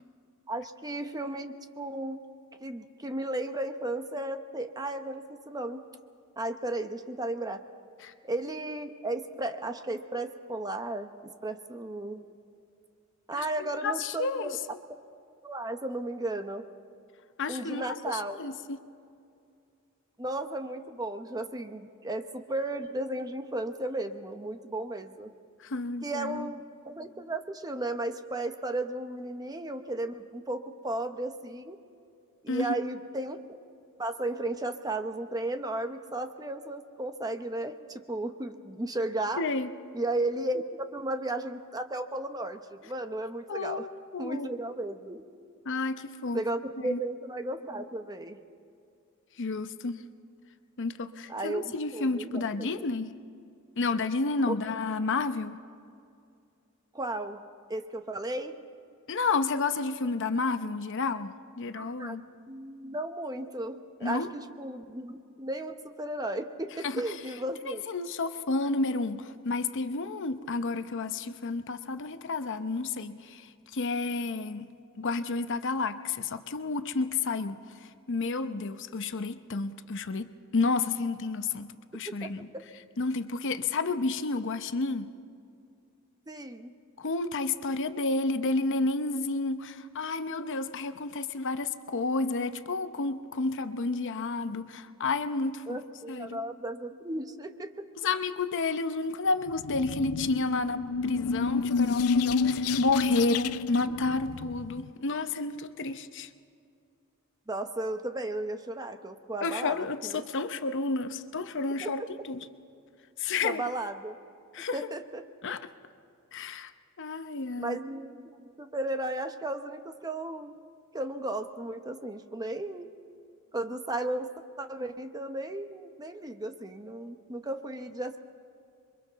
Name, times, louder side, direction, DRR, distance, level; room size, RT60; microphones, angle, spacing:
voice 1, 0.5-2.2 2.6-5.8 6.4-7.6 8.2-12.2 13.3-14.6 15.4-16.7 17.5-18.4 20.2-25.3 26.0-31.8 32.4-33.6 34.0-39.4 39.9-43.9 44.2-45.2 46.3-48.4 51.3-52.9 54.5-54.6 56.9-57.4 57.7-58.6 61.7-67.8 82.1-82.6 86.3-86.7 95.7-97.9 107.5-109.8 110.0-110.2 111.8-111.9 113.4-114.2 114.7-115.3 117.6-120.6 120.9-122.9 123.5-124.3 124.6-128.2, right 2 dB, 20° right, 7 dB, 0.9 m, -34 dB
voice 2, 13.3-14.5 17.4-18.8 25.6-26.5 32.5-32.8 39.4-39.7 43.5-44.5 45.7-46.4 46.8-47.0 49.4-50.0 50.8-53.2 53.8-55.6 59.1-62.2 64.0-64.3 66.8-67.0 67.9-73.4 73.7-74.7 75.0-77.6 78.1-82.5 83.0-85.1 87.0-95.8 96.1-96.4 98.0-106.3 109.4-112.0 112.3-112.4 113.2-113.6 114.5-114.8 115.4-115.6 116.3-116.7 117.0-117.8, left 3 dB, 60° left, 10 dB, 0.8 m, -31 dB
sound 1, 99.5-104.9, left 4 dB, 90° left, 0.4 m, -29 dB
27.5 x 23.0 x 4.1 m, 2.4 s
head